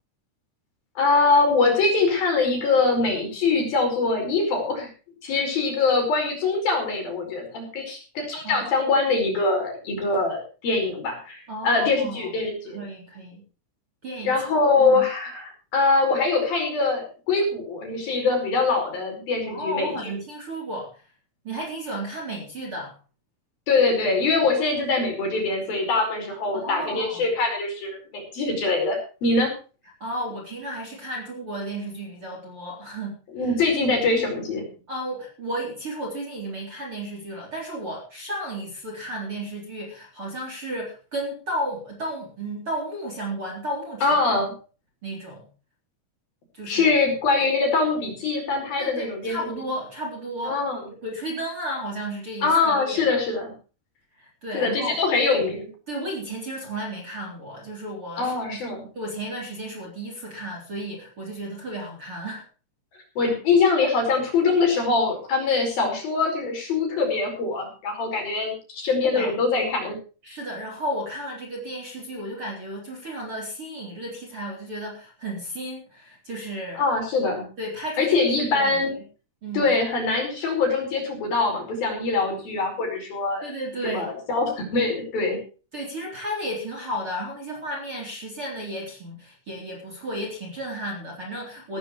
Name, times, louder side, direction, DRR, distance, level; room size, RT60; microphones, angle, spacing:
voice 1, 1.0-4.9 5.2-12.8 14.2-15.4 15.7-19.9 23.7-29.5 33.3-34.7 44.0-44.5 46.6-49.5 50.4-50.8 52.4-53.5 54.5-55.7 58.2-58.9 63.2-69.9 76.7-77.5 78.0-78.9 79.5-83.4 83.8-85.4 91.7-91.8, left 3 dB, 45° left, 3 dB, 6.5 m, -23 dB
voice 2, 8.4-8.9 11.5-12.3 12.7-13.4 14.0-15.0 19.5-21.0 21.4-23.0 26.5-27.3 30.0-33.5 34.9-44.1 45.0-45.5 46.5-46.9 48.8-50.6 51.0-53.2 54.2-55.0 55.9-58.6 59.0-62.5 69.1-69.3 70.2-76.8 77.6-79.0 79.4-79.7 83.4-84.1 85.7-91.8, right 1 dB, 30° right, 0 dB, 3.9 m, -33 dB
17.5 x 14.5 x 3.2 m, 0.35 s
omnidirectional pair, 5.9 m